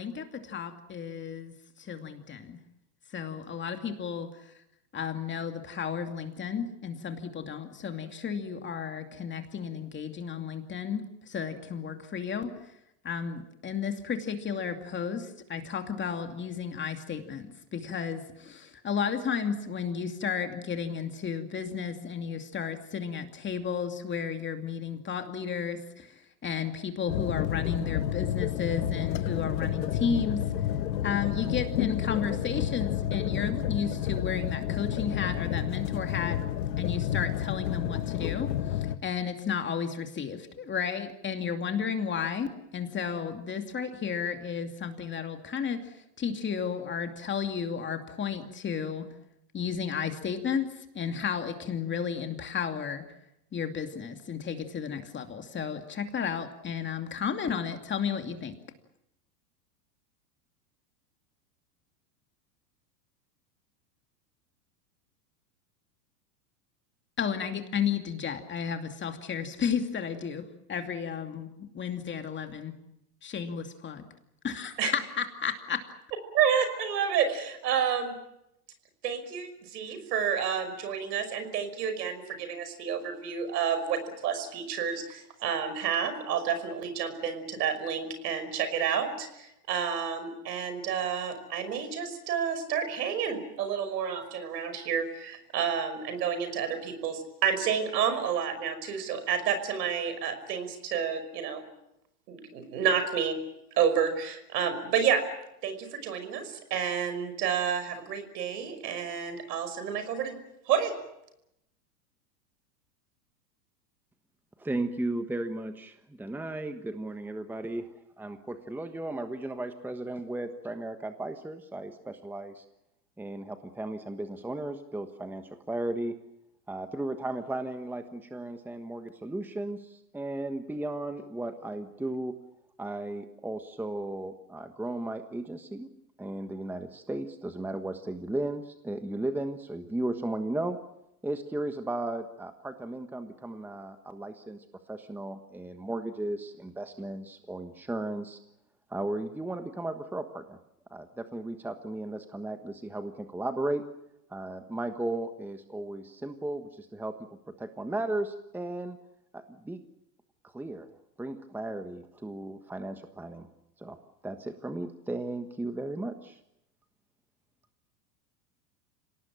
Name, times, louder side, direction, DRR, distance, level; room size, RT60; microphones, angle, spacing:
voice 1, 0.0-2.6 3.1-4.5 4.9-12.7 13.0-30.5 31.0-36.4 36.8-49.1 49.5-53.0 53.5-58.5 67.2-72.7 73.2-74.0 74.4-75.8, left 7 dB, 20° left, 6 dB, 2.6 m, -33 dB
sound 1, 27.1-39.0, left 11 dB, 80° left, 1.7 m, -30 dB
voice 2, 76.3-78.2 79.0-101.6 102.3-103.4 103.8-105.2 105.6-110.4 110.7-110.9, right 7 dB, 75° right, 10 dB, 5.7 m, -30 dB
voice 3, 114.6-117.9 118.2-122.6 123.2-126.2 126.7-132.3 132.8-135.9 136.2-140.8 141.2-148.4 148.9-150.6 150.9-153.8 154.3-157.1 157.6-159.0 159.3-159.8 160.4-160.9 161.2-163.5 163.8-164.0 164.2-166.4, right 2 dB, 5° right, 8 dB, 1.3 m, -35 dB
26.5 x 18.5 x 8.8 m, 0.81 s
hypercardioid pair, 120°, 49 cm